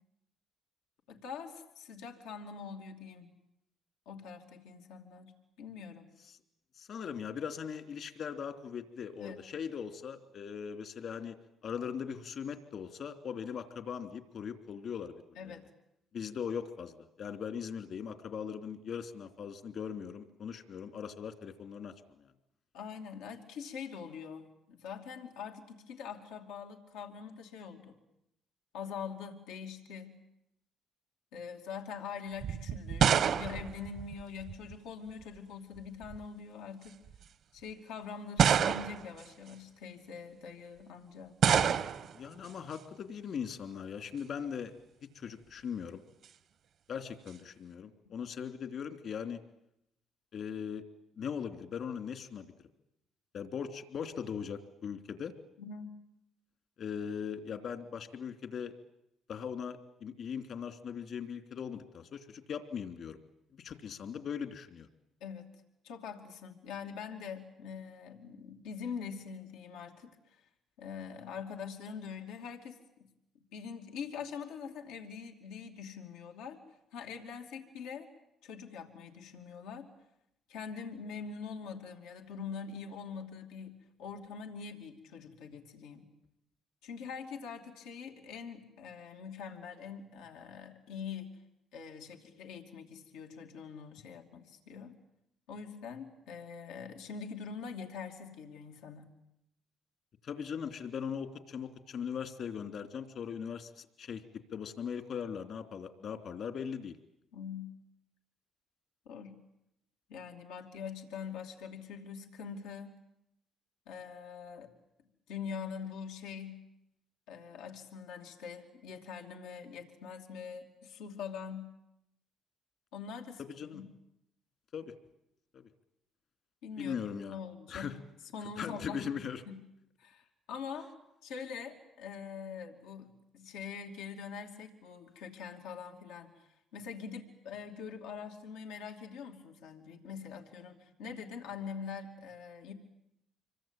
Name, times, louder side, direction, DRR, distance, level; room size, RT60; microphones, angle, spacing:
voice 1, 1.1-3.3 4.1-6.1 9.2-9.4 15.4-15.6 22.7-28.0 28.7-30.2 31.3-37.0 37.5-41.4 55.6-55.9 65.2-65.5 65.8-70.4 70.8-72.8 73.5-76.6 76.9-78.1 78.4-79.9 80.5-86.0 86.8-91.3 91.7-94.9 95.5-99.1 107.3-107.7 109.1-109.4 110.1-112.9 113.9-114.7 115.3-116.7 117.3-121.7 122.9-123.9 126.6-127.9 128.3-129.1 129.5-129.6 130.0-130.9 131.2-142.7, left 6 dB, 85° left, 2 dB, 2.7 m, -44 dB
voice 2, 6.8-11.3 11.6-15.5 16.1-21.9 22.2-22.3 42.1-44.7 45.1-46.0 46.9-49.4 50.3-50.8 51.2-52.5 53.3-55.3 56.8-58.7 59.3-63.2 63.5-64.9 100.2-104.2 104.5-107.0 123.4-123.8 124.7-124.9 125.5-125.7 126.8-127.4 127.7-128.0 128.6-129.4, left 7 dB, 60° left, 7 dB, 3.1 m, -40 dB
sound 1, 32.4-34.7 35.8-36.2 37.1-37.2 38.4-39.2 41.4-42.2, right 8 dB, 65° right, 1.3 m, -27 dB
26.5 x 23.5 x 9.0 m, 0.81 s
supercardioid pair, 75°, 0 cm